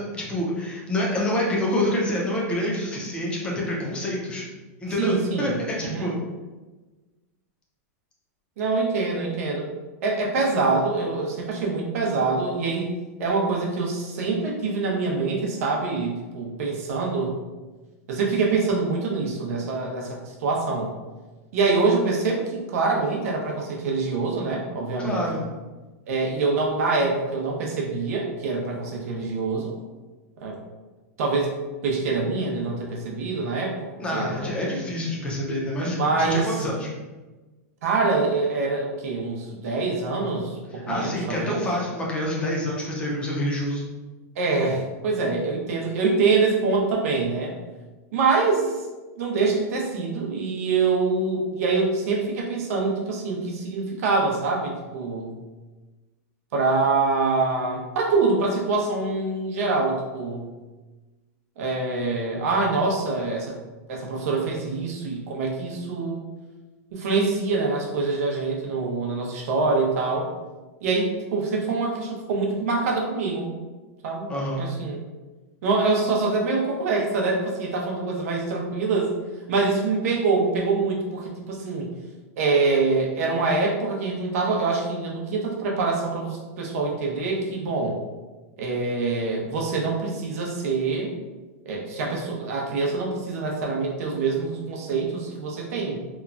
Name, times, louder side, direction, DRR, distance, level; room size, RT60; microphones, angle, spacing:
voice 1, 0.0-4.5 4.8-6.1 25.0-25.4 34.0-36.9 40.9-43.8 74.3-74.6, left 1 dB, 10° left, -3 dB, 0.5 m, -27 dB
voice 2, 5.0-6.1 8.6-9.7 10.0-12.9 13.2-17.3 18.1-20.9 21.5-25.2 26.1-29.7 30.4-30.6 31.2-31.5 31.8-33.8 34.1-34.6 35.8-36.5 37.8-41.6 44.4-47.5 48.1-48.7 49.2-55.3 56.5-60.5 61.6-63.5 63.9-66.2 66.9-70.3 70.8-73.5 74.0-74.3 74.6-75.0 75.6-79.1 79.5-81.9 82.4-87.9 88.6-91.1 91.7-96.0, right 3 dB, 65° right, -1 dB, 0.6 m, -25 dB
2.9 x 2.2 x 2.4 m, 1.2 s
supercardioid pair, 160°, 8 cm